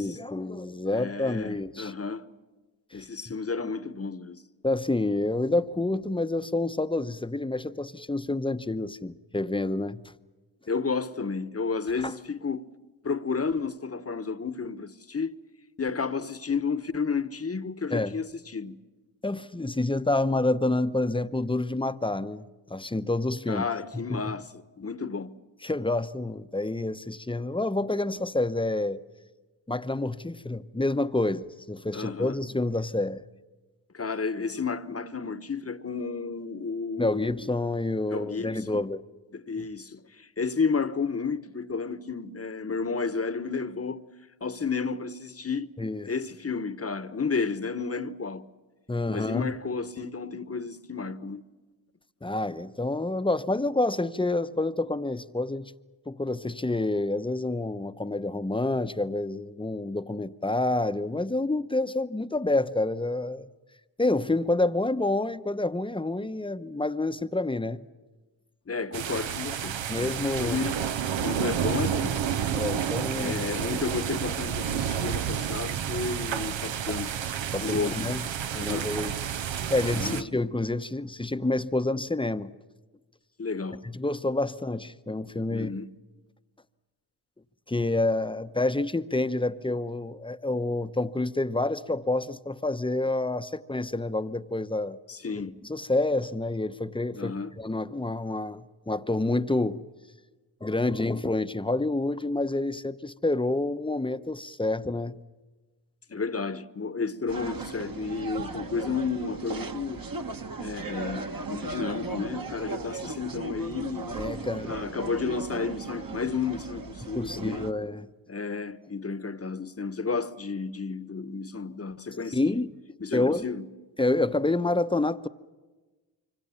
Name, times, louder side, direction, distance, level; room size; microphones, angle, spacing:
voice 1, 0.0-1.9 2.9-3.3 4.6-10.0 12.0-12.1 17.9-18.2 19.2-23.7 23.9-24.3 25.6-29.0 29.7-33.2 37.0-39.0 39.6-39.7 45.8-46.1 48.9-49.5 52.2-55.7 56.1-63.5 64.0-67.8 69.9-70.6 72.5-73.6 77.5-78.3 78.5-79.1 79.7-82.5 83.8-85.7 87.7-95.0 95.6-99.8 100.6-105.2 114.1-114.8 117.1-118.1 122.3-122.7 123.1-123.4 124.0-125.3, left 2 dB, 10° left, 0.9 m, -28 dB
voice 2, 0.9-2.3 2.9-4.4 10.7-12.7 13.0-15.3 15.8-18.8 23.5-25.4 31.9-32.4 33.9-37.5 38.1-38.8 39.3-44.0 44.4-45.7 46.1-48.5 49.1-51.4 68.7-70.8 71.2-72.2 73.2-77.1 77.6-78.1 78.5-78.9 79.9-80.3 83.4-83.8 85.5-85.9 95.1-95.6 97.2-97.5 106.1-110.0 110.6-114.2 114.6-117.7 118.3-122.6 123.0-123.7, left 5 dB, 30° left, 1.2 m, -32 dB
Gentle Rain, 68.9-80.2, right 8 dB, 70° right, 0.9 m, -30 dB
sound 1, 107.3-117.7, right 3 dB, 45° right, 1.7 m, -37 dB
26.0 x 24.5 x 7.1 m
supercardioid pair, 45°, 48 cm